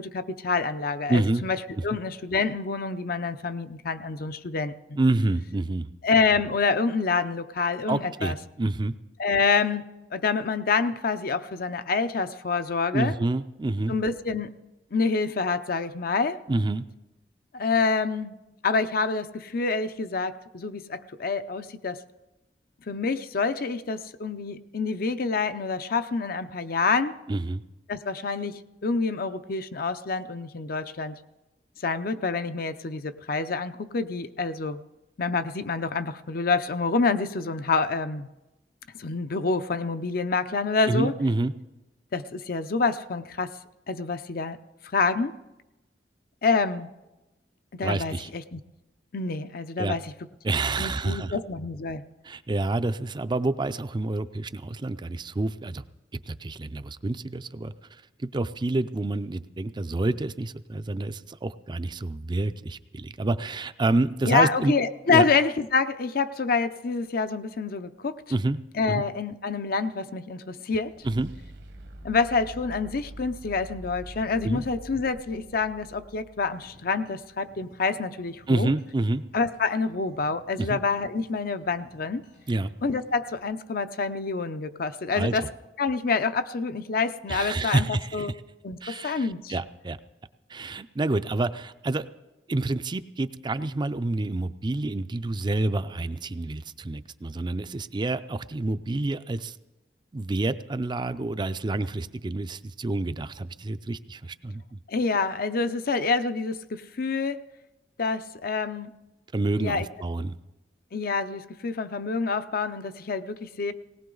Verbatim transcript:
gute Kapitalanlage. Also, zum Mhm, Beispiel irgend mhm. 'ne Studentenwohnung, die man dann vermieten kann an so 'n Studenten. Mhm, mhm. Ähm, oder irgend 'n Ladenlokal, Okay, irgendetwas. mhm. Ähm, und damit man dann quasi auch für seine Altersvorsorge Mhm, so 'n mhm. bisschen 'ne Hilfe hat, sage ich mal. Mhm. Ähm, aber ich habe das Gefühl, ehrlich gesagt, so wie's aktuell aussieht, dass für mich sollte ich das irgendwie in die Wege leiten oder schaffen in ein paar Jahren, Mhm. das wahrscheinlich irgendwie im europäischen Ausland und nicht in Deutschland sein wird. Weil wenn ich mir jetzt so diese Preise angucke, die also, manchmal sieht man doch einfach du läufst irgendwo rum, dann siehst du so 'n Hau ähm, so 'n Büro von Immobilienmaklern oder Mhm, so. mhm. Das ist ja so was von krass, also, was die da fragen. Ähm, da Weiß weiß ich nicht. echt nicht ne, also, da Ja. weiß ich wirklich nicht, wie ich das machen soll. Ja, das ist aber wobei es auch im europäischen Ausland gar nicht so v also, gibt natürlich Länder, wo's günstiger ist, aber gibt auch viele, wo man jetzt denkt, da sollte es nicht so teuer sein, da ist es auch gar nicht so wirklich billig. Aber, ähm, das heißt Ja, im okay. ja. Also, ehrlich gesagt, ich habe sogar jetzt dieses Jahr so 'n bisschen so geguckt, Mhm, mhm. äh, in einem Land, was mich interessiert, Mhm. was halt schon an sich günstiger ist in Deutschland. Also, ich muss Mhm. halt zusätzlich sagen, das Objekt war am Strand, das treibt den Preis natürlich hoch, Mhm, mhm. aber es war ein Rohbau. Also, da Mhm. war halt nicht mal 'ne Wand drin Ja. und das hat so eins Komma zwei Millionen gekostet. Also, Also. das kann ich mir halt auch absolut nicht leisten, aber es war einfach so interessant. Ja, ja, ja. Na gut, aber also, im Prinzip geht's gar nicht mal um 'ne Immobilie, in die du selber einziehen willst zunächst mal, sondern es ist eher auch die Immobilie als Wertanlage oder als langfristige Investition gedacht. Habe ich das jetzt richtig verstanden? Ja, also, es ist halt eher so dieses Gefühl, dass, ähm, Vermögen ja, ich aufbauen. ja, so dieses Gefühl von Vermögen aufbauen und dass ich halt wirklich sehe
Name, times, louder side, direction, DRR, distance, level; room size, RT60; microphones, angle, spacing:
voice 1, 0.0-1.6 1.8-5.0 6.0-8.3 9.2-13.1 13.9-14.5 14.9-16.4 17.5-18.4 18.6-22.0 22.9-27.1 27.9-31.2 31.8-34.8 35.2-38.3 38.9-41.1 42.1-43.5 43.9-44.6 44.9-45.3 46.4-46.9 47.7-48.6 49.1-50.1 50.8-52.0 64.2-68.2 68.8-70.9 72.0-78.7 79.3-82.2 82.8-85.4 85.8-88.3 88.6-89.5 104.9-107.4 108.0-108.9 109.6-109.9 110.9-113.7, left 4 dB, 55° left, 11 dB, 0.6 m, -27 dB
voice 2, 1.1-1.4 5.0-5.9 7.9-8.9 12.9-14.0 16.5-16.8 27.3-27.6 40.9-41.5 47.8-48.3 49.8-50.0 50.4-51.4 52.2-55.8 56.2-64.7 65.1-65.2 68.3-68.6 68.9-69.0 71.0-71.3 74.4-74.6 78.5-79.2 80.6-80.8 82.5-82.7 85.1-85.4 87.3-88.3 88.8-90.0 90.5-92.1 92.5-99.6 100.1-104.8 109.3-110.3, right 2 dB, 25° right, 12 dB, 0.4 m, -28 dB
sound 1, 69.3-76.9, right 1 dB, 70° right, 1.2 m, -46 dB
sound 2, 76.5-83.4, equal, 85° left, 5.7 m, -56 dB
19.0 x 18.5 x 3.9 m, 1.0 s
head